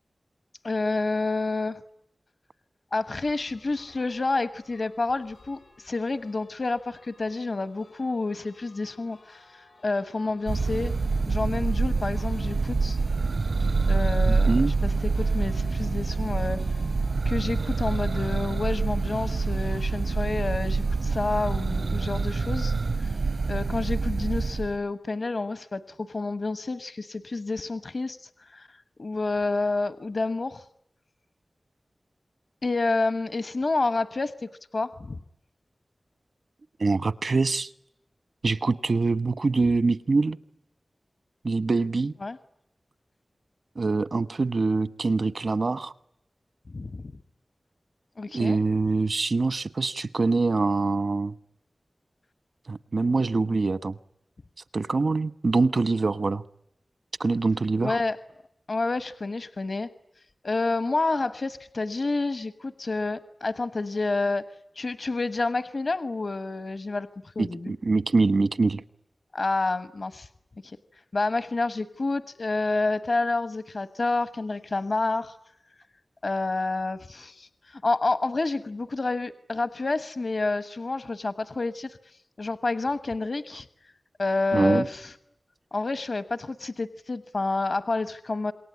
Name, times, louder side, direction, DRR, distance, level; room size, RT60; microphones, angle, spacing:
voice 1, 0.6-1.8 2.9-10.9 11.3-13.0 13.9-16.6 17.2-22.7 23.0-23.1 23.5-28.7 29.0-30.6 32.6-35.2 42.2-42.4 46.7-47.1 48.2-48.6 57.8-58.2 58.7-59.9 60.4-64.5 64.8-67.1 67.3-67.7 69.3-70.3 70.6-70.8 71.1-75.4 76.2-82.0 82.4-83.7 84.2-85.1 85.7-88.5, left 3 dB, 65° left, 12 dB, 1.1 m, -29 dB
Venice Bells and Crowd, 3.2-22.4, left 3 dB, 90° left, 7.9 m, -56 dB
Church bell, 10.5-24.8, right 4 dB, 90° right, 3.0 m, -26 dB
voice 2, 14.3-14.7 36.8-37.7 38.4-40.4 41.4-42.1 43.8-45.9 48.3-51.3 52.7-54.0 54.7-56.4 57.2-58.0 67.4-68.8 84.5-84.9, right 3 dB, 75° right, 14 dB, 1.1 m, -24 dB
27.5 x 22.5 x 9.6 m, 0.80 s
wide cardioid pair, 65°, 0 cm